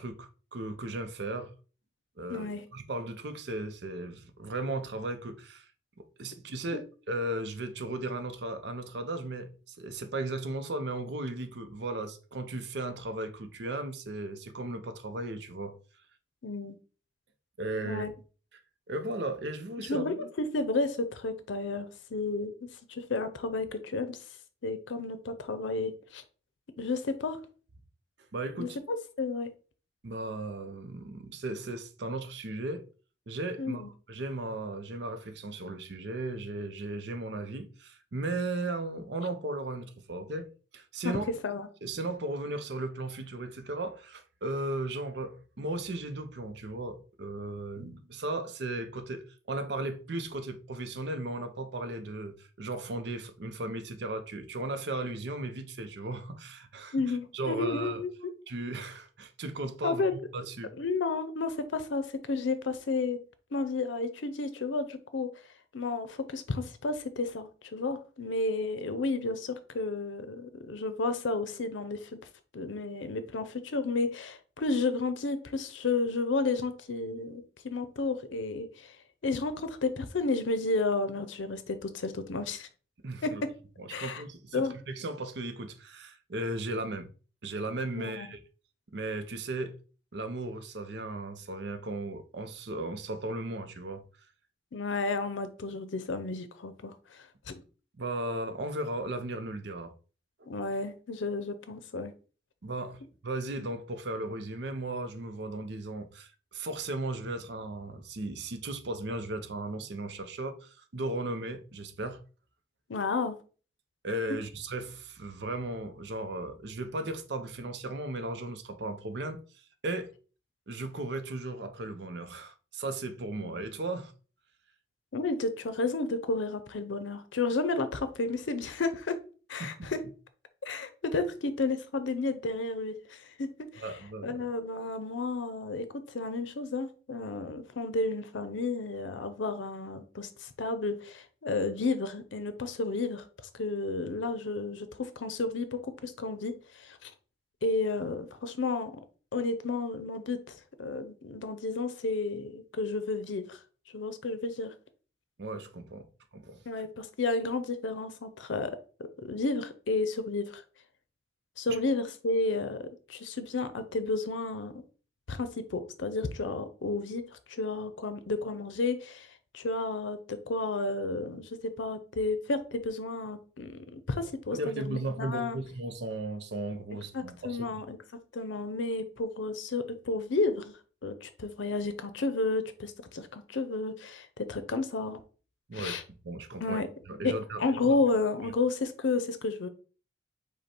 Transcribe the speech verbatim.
Truc que que j'aime faire, heu, Ouais. quand je parle de trucs, c'est c'est vraiment un travail que bon, c'est tu sais, heu, je vais te redire un autre un autre adage, mais c'est c'est pas exactement ça, mais en gros, il dit que voilà, c quand tu fais un travail que tu aimes, c'est c'est comme ne pas travailler, tu vois? Mmh. Et Ouais. et voilà, et je veux aussi Je me demande si c'est vrai ce truc d'ailleurs, si si tu fais un travail que tu aimes, c'est comme ne pas travailler. Je sais pas. bah, Je écoute, sais pas si c'est vrai. bah, mmh, c'est c'est c'est un autre sujet. J'ai ma Mmh. j'ai ma j'ai ma réflexion sur le sujet, j'ai j'ai j'ai mon avis, mais on on en parlera une autre fois, OK? Sinon OK, ça va. sinon pour revenir sur le plan futur et cetera, heu, genre, heu, moi aussi j'ai deux plans, tu vois? Heu, ça c'est côté on a parlé plus côté professionnel, mais on n'a pas parlé de genre fonder f une famille et cetera. Tu tu en as fait allusion, mais vite fait, tu vois? Mmh Genre, heu, mh. tu tu ne comptes pas En fait, beaucoup là-dessus. non, non, c'est pas ça, c'est que j'ai passé ma vie à étudier, tu vois? Du coup, mon focus principal, c'était ça, tu vois? Mais oui, bien sûr que je vois ça aussi dans mes fu f mes mes plans futurs, mais plus je grandis, plus je je vois les gens qui qui m'entourent et et je rencontre des personnes et je me dis: «Oh merde, je vais rester toute seule toute ma vie». Bon, je comprends c Tu cette vois? réflexion parce que écoute, heu, j'ai la même. J'ai la même, mais Ouais. mais tu sais, l'amour, ça vient ça vient quand on se on s'attend le moins, tu vois? Ouais, on m'a toujours dit ça, mais j'y crois pas. Bah, on verra, l'avenir nous le dira. Ouais, je je pense, ouais. Bah, vas-y, donc pour faire le résumé, moi, je me vois dans dix ans, forcément, je vais être un si si tout se passe bien, je vais être un enseignant-chercheur de renommée, j'espère. Waouh! Et je serai f vraiment genre, heu, je vais pas dire stable financièrement, mais l'argent ne sera pas un problème et je courrai toujours après le bonheur. Ça, c'est pour moi, et toi? Oui, tu tu as raison de courir après le bonheur. Tu vas jamais l'attraper, mais c'est bien. Peut-être qu'il te laissera des miettes derrière lui. Bah bah, Heu, bah, moi, heu, écoute, c'est la même chose, hein. Heu, fonder une famille et avoir un poste stable, heu, vivre et ne pas survivre parce que là, je je trouve qu'on survit beaucoup plus qu'on vit et heu, franchement, honnêtement, mon but, heu, dans dix ans, c'est que je veux vivre. Tu vois ce que je veux dire? ouais, je comprends, je comprends. Ouais, parce qu'il y a une grande différence entre, heu, vivre et survivre. Je Survivre, c'est, heu, tu subviens à tes besoins principaux, c'est-à-dire tu as où vivre, tu as quoi de quoi manger, tu as de quoi, heu, je sais pas, tes faire tes besoins, mmh, principaux, On va dire tes c'est-à-dire besoins médecin. fondamentaux sont sont sont en gros sont Exactement, assourdis. exactement, mais pour, heu, se pour vivre, heu, tu peux voyager quand tu veux, tu peux sortir quand tu veux, des trucs comme ça. Ouais, je comprends, je comprends, et Ouais et j'adhère et en j'adhère gros, heu, en gros, c'est ce que c'est ce que je veux.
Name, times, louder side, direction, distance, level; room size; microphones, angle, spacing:
voice 1, 0.0-1.5 2.2-5.7 6.0-15.8 17.6-18.1 18.9-20.1 28.3-28.8 30.0-32.8 33.3-40.5 40.7-41.2 41.8-58.0 58.5-60.0 60.3-60.7 61.1-61.2 83.0-83.4 83.8-87.1 87.4-88.4 88.9-89.8 90.1-94.0 97.9-99.9 100.4-100.5 102.6-112.2 114.0-120.1 120.7-124.1 129.6-129.9 133.8-134.4 155.4-156.1 156.3-156.8 161.7-161.8 174.5-177.7 185.7-186.0 186.2-188.0, right 2 dB, 65° right, 0.6 m, -36 dB
voice 2, 2.3-2.6 6.7-6.8 16.4-16.8 17.8-18.1 19.9-24.2 24.6-26.2 26.8-27.4 28.6-29.5 33.6-33.9 41.0-41.2 41.4-41.7 56.9-58.1 59.8-60.1 60.8-63.2 63.5-65.3 65.7-72.2 72.5-79.0 79.2-82.7 83.2-83.5 83.9-84.2 84.5-84.8 87.9-88.3 94.7-97.5 100.5-102.1 112.9-113.4 123.4-123.5 125.1-129.2 129.5-130.0 130.6-133.8 134.2-143.2 143.5-147.1 147.6-148.9 149.3-153.6 153.9-154.7 156.7-158.8 159.2-160.6 161.6-164.8 165.3-175.6 177.1-178.0 178.3-180.7 181.0-185.2 185.7-186.0 186.6-186.9 187.2-189.7, left 3 dB, 85° left, 0.6 m, -32 dB
5.2 x 2.2 x 4.4 m
head